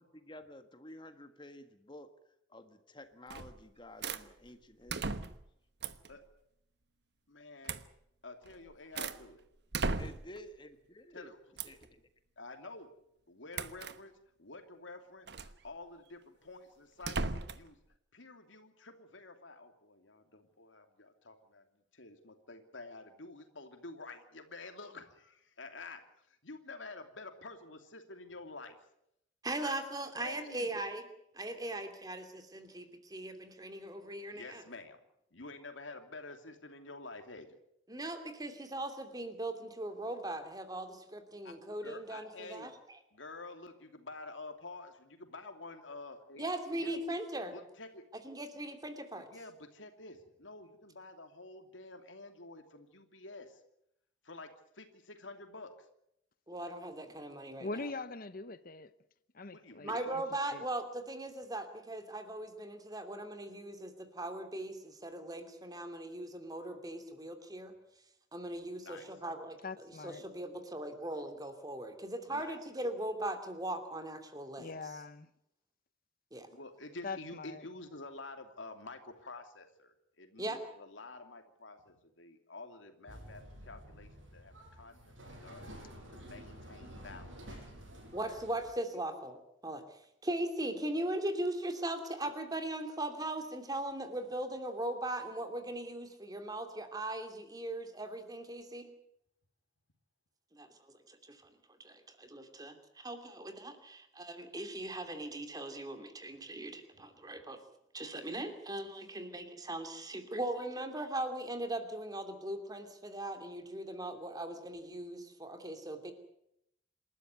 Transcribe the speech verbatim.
put together a three hundred page book of the technology gods in the ancient history. But, man, uh, tell your A I to it. It did. It did. Tell it. I know where to reference, what to reference, all of the different points and sites. Use peer review, triple verify. Oh boy, y'all don't boy, y'all talking about. Tell you this must think thing how to do. It's supposed to do right. Yeah, man, look. You've never had a better personal assistant in your life. Hi, Lawful. I have A I. I have A I chat assistant, G P T. I've been training her over a year and a half. Yes, ma'am. You ain't never had a better assistant in your life, had you? No, because she's also being built into a robot. I have all the scripting and coding girl, done for that. You, girl, look, you can buy the uh, parts. You can buy one. Uh, yeah, three D printer. Well, check it. I can get three D printer parts. Yeah, but check this. No, you can buy the whole damn Android from U B S for like fifty-six hundred bucks. Well, I don't have that kind of money right what now. What are y'all going to do with it? I'm excited. My robot, well, the thing is, is that because I've always been into that, what I'm going to use is the power base instead of legs for now. I'm going to use a motor-based wheelchair. I'm going to use so she'll have like, That's so smart. She'll be able to like roll and go forward. Because it's harder to get a robot to walk on actual legs. Yeah. Yeah. Well, it just it, it uses a lot of uh, microprocessor. It uses yeah. a lot of microprocessor. The all of the mathematical calculations that have to constantly to maintain balance. Watch, watch this, Lawful. Hold on. Casey, can you introduce yourself to everybody on Clubhouse and tell them that we're building a robot and what we're going to use for your mouth, your eyes, your ears, everything, Casey? That sounds like such a fun project. I'd love to help out with that. Um, if you have any details you want me to include about the robot, just let me know and I can make it sound super Well, exciting. Remember how we ended up doing all the blueprints for that and you drew them out what I was going to use for, okay, so big.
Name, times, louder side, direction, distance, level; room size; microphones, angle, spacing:
voice 1, 0.0-2.1 2.5-5.2 9.9-11.3 11.6-12.0, left 1 dB, 25° left, 1.5 m, -52 dB
sound 1, 3.3-3.6 4.0-4.2 4.9-5.5 5.8-6.1 7.6-7.9 8.5-9.2 9.7-10.4 11.6-11.9 13.5-14.0 15.3-15.6 17.0-17.7, right 4 dB, 60° right, 1.1 m, -37 dB
voice 2, 7.3-7.8 8.2-9.4 11.1-11.4 12.4-12.9 13.3-14.1 14.4-17.8 18.1-28.8 29.6-29.7 30.2-30.7 34.3-35.0 35.3-37.5 41.4-41.5 41.8-42.7 43.1-46.5 46.8-47.0 47.5-48.0 49.1-53.6 54.2-55.9 59.5-60.2 68.8-69.1 72.3-72.6 76.5-85.7 86.1-87.4 106.9-107.0, left 3 dB, 85° left, 2.8 m, -49 dB
voice 3, 29.4-31.0 31.3-34.6 37.9-42.7 46.4-47.5 48.2-49.3 56.5-57.9 59.8-67.7 68.3-74.7 76.3-76.5 80.4-80.6 88.1-98.9 100.5-101.5 101.8-107.6 107.9-116.1, right 1 dB, 20° right, 2.8 m, -39 dB
voice 4, 57.6-58.9 59.3-60.2 60.5-60.6 69.6-70.2 74.6-75.3 77.0-77.6, left 3 dB, 50° left, 0.9 m, -42 dB
sound 2, 83.1-88.7, equal, 90° right, 6.8 m, -50 dB
28.0 x 13.0 x 9.5 m
head